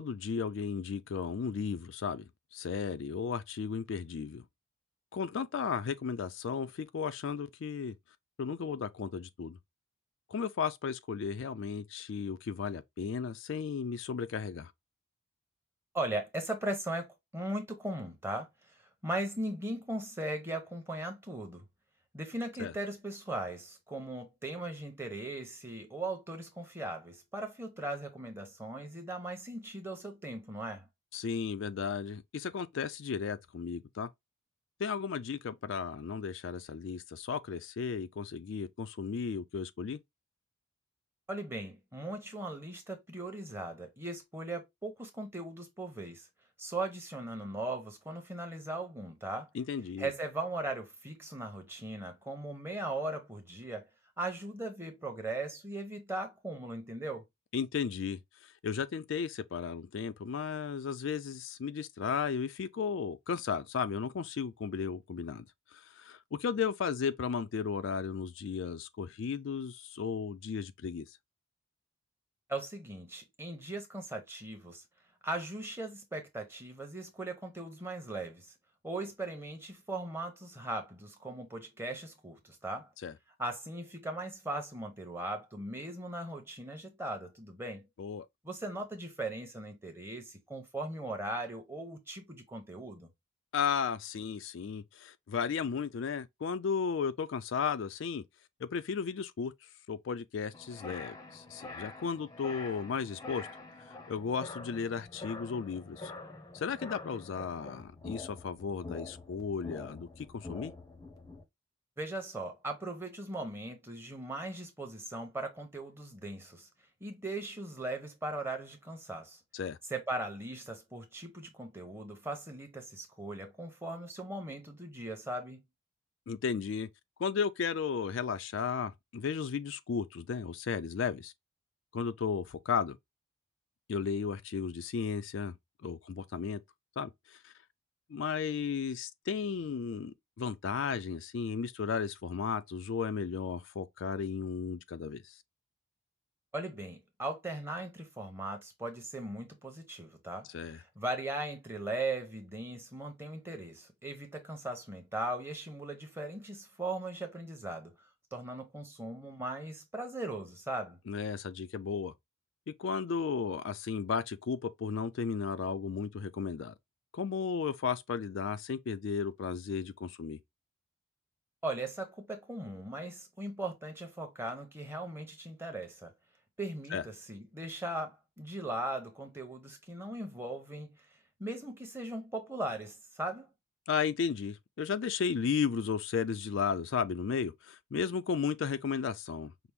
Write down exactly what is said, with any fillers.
Todo dia alguém indica um livro, sabe? Série ou artigo imperdível. Com tanta recomendação, fico achando que eu nunca vou dar conta de tudo. Como eu faço para escolher realmente o que vale a pena sem me sobrecarregar? Olha, essa pressão é co- muito comum, tá? Mas ninguém consegue acompanhar tudo. Defina Certo. critérios pessoais, como temas de interesse ou autores confiáveis, para filtrar as recomendações e dar mais sentido ao seu tempo, não é? Sim, verdade. Isso acontece direto comigo, tá? Tem alguma dica para não deixar essa lista só crescer e conseguir consumir o que eu escolhi? Olhe bem, monte uma lista priorizada e escolha poucos conteúdos por vez, só adicionando novos quando finalizar algum, tá? Entendi. Reservar um horário fixo na rotina, como meia hora por dia, ajuda a ver progresso e evitar acúmulo, entendeu? Entendi. Eu já tentei separar um tempo, mas às vezes me distraio e fico cansado, sabe? Eu não consigo cumprir o combinado. O que eu devo fazer para manter o horário nos dias corridos ou dias de preguiça? É o seguinte, em dias cansativos, ajuste as expectativas e escolha conteúdos mais leves, ou experimente formatos rápidos, como podcasts curtos, tá? Certo. Assim fica mais fácil manter o hábito, mesmo na rotina agitada, tudo bem? Boa. Você nota diferença no interesse conforme o horário ou o tipo de conteúdo? Ah, sim, sim. Varia muito, né? Quando eu tô cansado, assim, eu prefiro vídeos curtos ou podcasts leves, assim. Já quando tô mais disposto, eu gosto de ler artigos ou livros. Será que dá para usar isso a favor da escolha do que consumir? Veja só, aproveite os momentos de mais disposição para conteúdos densos e deixe os leves para horários de cansaço. Certo. Separar listas por tipo de conteúdo facilita essa escolha conforme o seu momento do dia, sabe? Entendi. Quando eu quero relaxar, vejo os vídeos curtos, né? Ou séries leves. Quando eu tô focado, eu leio artigos de ciência ou comportamento, sabe? Mas tem vantagem, assim, em misturar esses formatos ou é melhor focar em um de cada vez? Olhe bem, alternar entre formatos pode ser muito positivo, tá? Certo. Variar entre leve e denso mantém o interesse, evita cansaço mental e estimula diferentes formas de aprendizado, tornando o consumo mais prazeroso, sabe? Né, essa dica é boa. E quando, assim, bate culpa por não terminar algo muito recomendado? Como eu faço para lidar sem perder o prazer de consumir? Olha, essa culpa é comum, mas o importante é focar no que realmente te interessa. Certo. Permita-se deixar de lado conteúdos que não envolvem, mesmo que sejam populares, sabe? Ah, entendi. Eu já deixei livros ou séries de lado, sabe, no meio, mesmo com muita recomendação.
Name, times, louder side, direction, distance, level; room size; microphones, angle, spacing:
voice 1, 0.0-4.4 5.1-7.9 8.4-9.6 10.3-14.7 22.6-22.7 31.1-34.1 34.8-40.0 49.5-50.1 57.5-58.2 58.6-65.4 65.7-71.0 83.0-83.1 88.0-88.2 93.5-98.2 98.6-99.5 99.9-103.5 104.1-106.1 106.5-110.7 119.5-119.8 126.3-126.9 127.2-131.3 131.9-133.0 133.9-135.5 135.8-136.6 137.0-137.5 138.1-145.4 150.5-150.8 161.1-162.1 162.8-166.7 167.1-170.4 176.9-177.0 183.9-189.7, left 6 dB, 60° left, 0.3 m, -34 dB
voice 2, 15.9-17.1 17.3-21.6 22.1-30.8 41.3-46.3 46.6-49.5 50.0-53.9 54.2-57.2 72.5-74.8 75.2-78.5 78.8-82.9 83.4-87.9 88.4-93.1 112.0-116.7 117.0-119.4 119.9-125.6 146.5-157.9 158.3-161.0 171.6-176.1 176.6-181.1 181.4-183.5, right 2 dB, 10° right, 0.9 m, -39 dB
sound 1, 100.5-111.4, left 3 dB, 15° left, 0.6 m, -46 dB
5.9 x 2.0 x 3.4 m
head